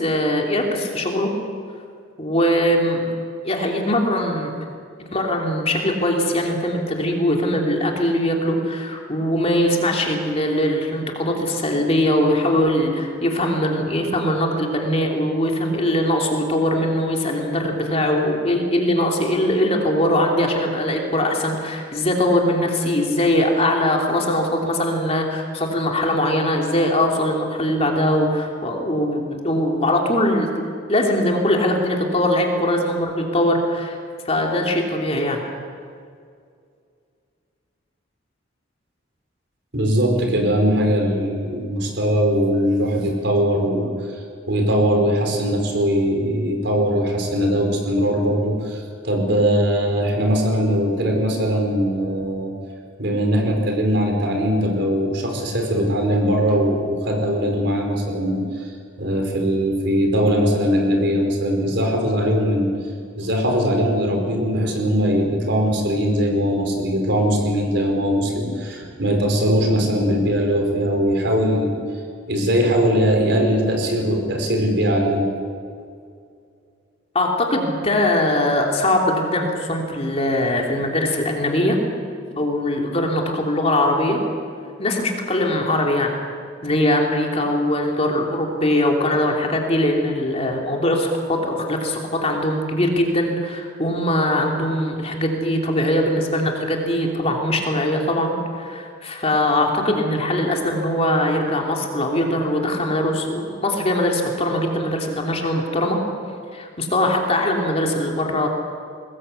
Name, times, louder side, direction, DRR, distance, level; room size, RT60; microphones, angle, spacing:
voice 1, 0.0-1.3 2.2-3.1 3.4-4.5 5.1-34.0 34.2-35.4 77.1-81.8 82.3-84.2 84.8-86.1 86.6-106.0 106.5-108.5, left 1 dB, 30° left, 1 dB, 3.2 m, -21 dB
voice 2, 39.7-44.2 44.5-52.5 53.0-58.7 59.0-62.7 63.2-71.8 72.3-75.3, equal, 60° right, 2 dB, 5.2 m, -20 dB
23.0 x 20.0 x 8.4 m, 2.3 s
head